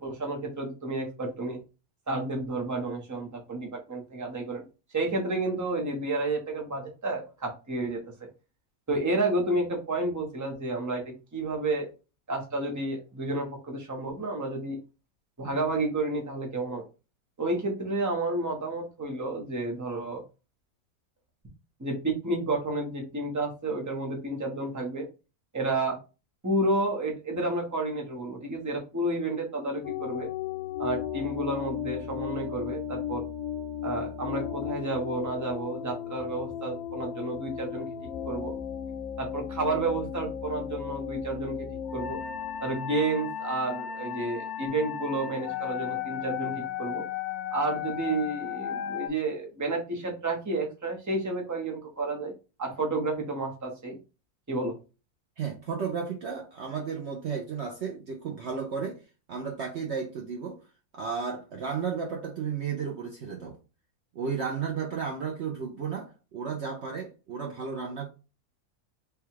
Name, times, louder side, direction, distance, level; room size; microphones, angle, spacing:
voice 1, 0.0-1.6 2.1-4.6 4.9-8.0 8.9-11.9 12.3-14.8 15.4-16.8 17.4-20.2 21.8-25.0 25.5-26.0 26.4-30.3 30.8-33.2 33.8-37.9 38.2-38.5 39.2-41.7 41.9-42.2 42.6-47.0 47.5-52.3 52.6-54.0 54.5-54.7, right 2 dB, 15° right, 0.9 m, -31 dB
sound 1, 29.8-49.1, left 9 dB, 85° left, 1.1 m, -35 dB
voice 2, 55.4-59.0 59.3-60.6 60.9-63.6 64.1-68.1, right 6 dB, 60° right, 0.9 m, -33 dB
3.4 x 2.4 x 4.5 m
omnidirectional pair, 1.5 m